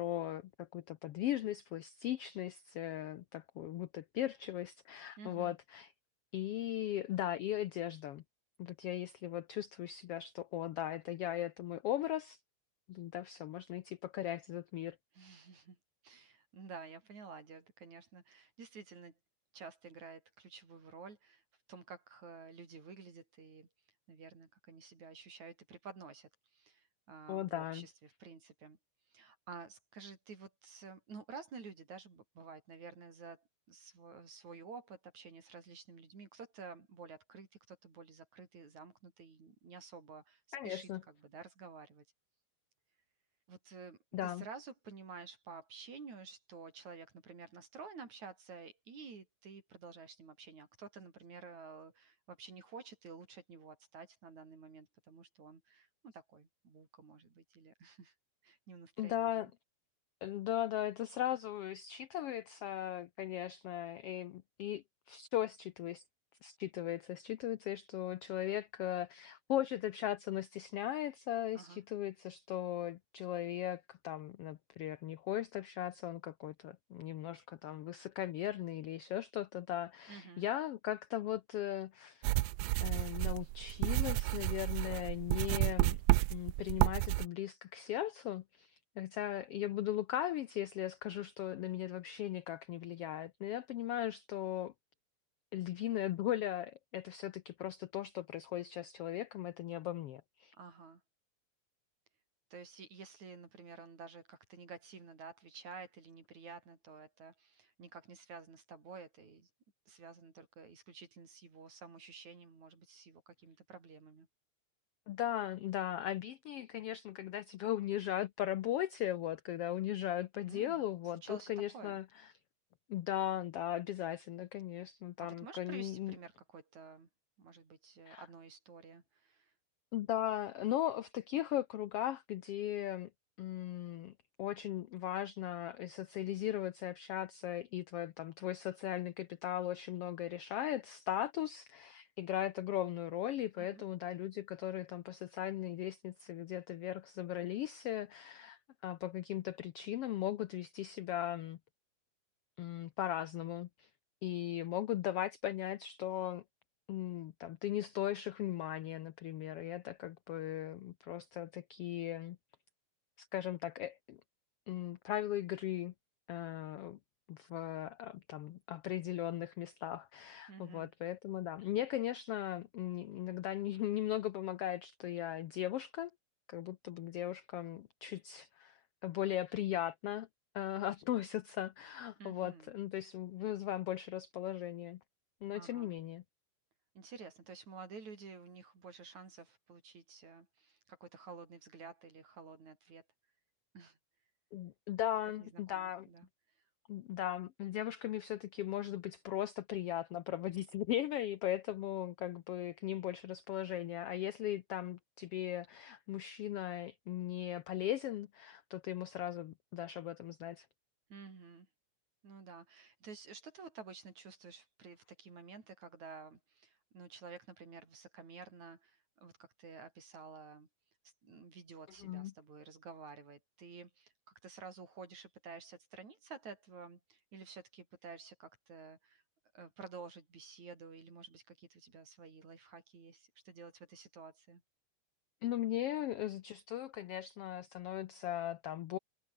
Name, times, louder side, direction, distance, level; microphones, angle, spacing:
voice 1, 0.0-5.9 6.3-8.2 8.6-12.4 12.9-15.0 27.3-27.9 40.5-41.0 44.1-44.5 59.0-59.5 60.2-66.0 66.4-82.3 82.8-86.0 86.3-94.7 95.5-100.5 115.1-122.3 122.9-126.1 128.1-128.2 129.9-133.1 133.4-134.1 134.4-151.6 152.6-153.9 154.2-156.4 156.9-162.4 163.2-164.2 164.7-165.9 166.3-167.0 167.3-176.1 176.5-178.8 179.0-180.3 180.5-185.0 185.4-186.2 194.5-196.1 196.9-210.7 222.0-222.3 235.4-239.0, left 13 dB, 80° left, 1.3 m, -38 dB
voice 2, 5.2-5.6 15.1-15.8 16.0-19.2 19.5-21.4 21.7-23.7 24.1-28.8 29.1-42.0 43.5-58.1 58.4-59.5 71.6-71.8 80.1-80.5 100.6-101.0 102.5-109.5 109.9-114.3 120.4-120.9 121.2-122.0 125.2-127.1 127.4-129.5 143.6-143.9 170.5-170.9 182.2-182.7 185.5-186.0 187.0-193.0 193.7-194.0 195.4-196.3 211.1-211.7 212.2-220.7 221.2-224.1 224.4-229.2 229.5-234.6, right 5 dB, 65° right, 5.7 m, -52 dB
sound 1, 82.2-87.3, right 19 dB, 90° right, 1.4 m, -31 dB
omnidirectional pair, 3.6 m